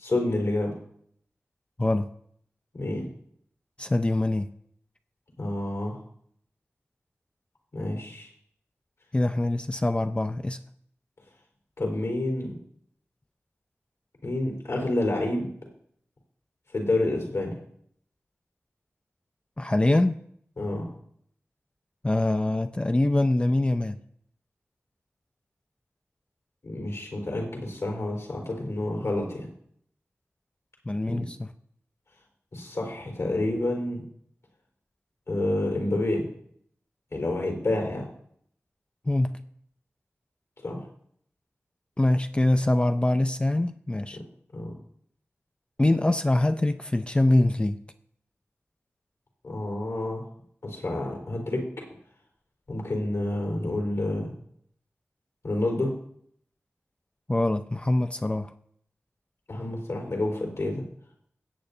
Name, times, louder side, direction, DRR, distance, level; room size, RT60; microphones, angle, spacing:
voice 1, 0.0-0.7 2.7-3.1 5.4-6.0 7.7-8.3 11.8-12.6 14.2-15.5 16.7-17.6 20.6-20.9 26.6-29.5 31.1-31.2 32.5-34.0 35.3-36.2 37.1-38.1 40.6-40.8 44.1-44.2 44.5-44.7 49.4-50.3 50.6-51.6 52.7-54.3 55.4-55.9 59.5-60.8, left 2 dB, 80° left, 0 dB, 4.0 m, -28 dB
voice 2, 3.8-4.5 9.1-10.6 19.6-20.2 22.0-24.0 30.9-31.5 39.1-39.3 42.0-44.2 45.8-47.8 57.3-58.5, left 1 dB, 25° left, 8 dB, 0.5 m, -24 dB
17.0 x 8.6 x 2.7 m, 0.66 s
wide cardioid pair, 55°, 5 cm